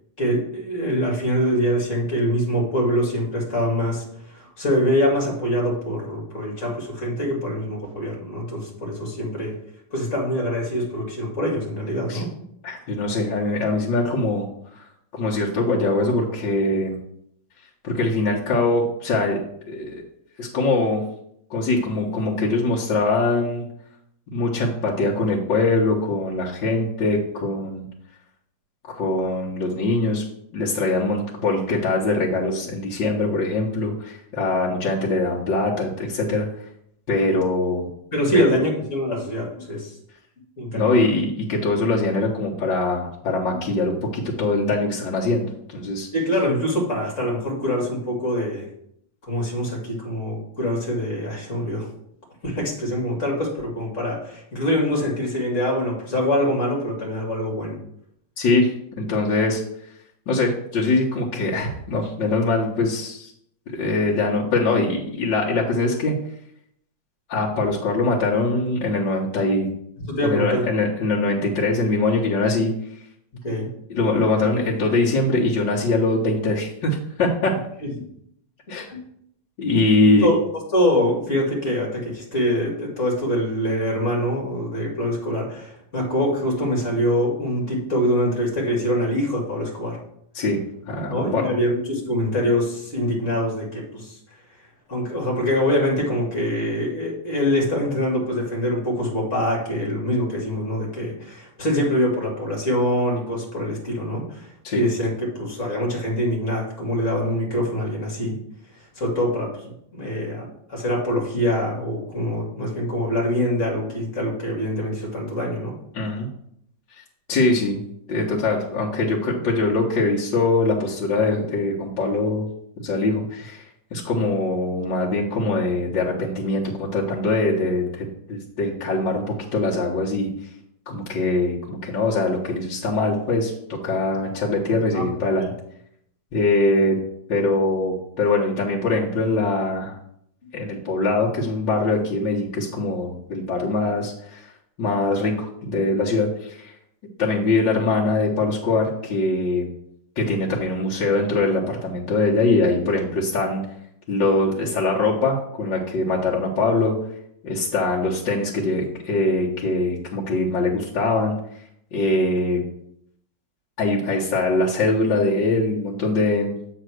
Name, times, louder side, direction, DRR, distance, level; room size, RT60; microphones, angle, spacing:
voice 1, 0.2-9.6 9.9-12.3 38.1-39.9 40.6-41.1 43.5-43.6 46.1-48.7 49.2-51.9 52.4-57.8 70.0-70.7 73.4-73.7 77.9-78.1 78.9-79.1 80.2-80.4 80.7-90.0 91.1-94.2 94.9-108.4 109.0-115.7 134.9-135.1, equal, 40° left, -2 dB, 2.5 m, -24 dB
voice 2, 12.6-14.5 14.8-14.9 15.1-17.0 17.8-19.4 19.7-20.0 20.4-21.0 21.5-23.7 24.3-27.9 28.9-30.2 30.5-36.5 37.1-37.9 38.3-38.5 40.7-46.1 58.4-58.7 59.0-59.6 60.3-63.3 63.7-66.1 67.3-69.7 70.2-72.7 73.9-77.5 78.7-78.9 79.6-80.3 90.4-90.6 90.9-91.6 104.6-104.8 116.0-116.3 117.0-117.1 117.3-117.8 118.1-122.5 122.8-123.6 123.9-130.3 130.9-135.5 136.3-137.0 137.3-140.0 140.5-144.5 144.8-145.3 145.6-146.7 147.2-149.7 150.2-153.6 154.1-156.9 157.4-161.3 161.9-162.6 163.8-166.5, left 2 dB, 70° left, -6 dB, 1.9 m, -22 dB
7.6 x 4.0 x 6.3 m, 0.72 s
omnidirectional pair, 2.1 m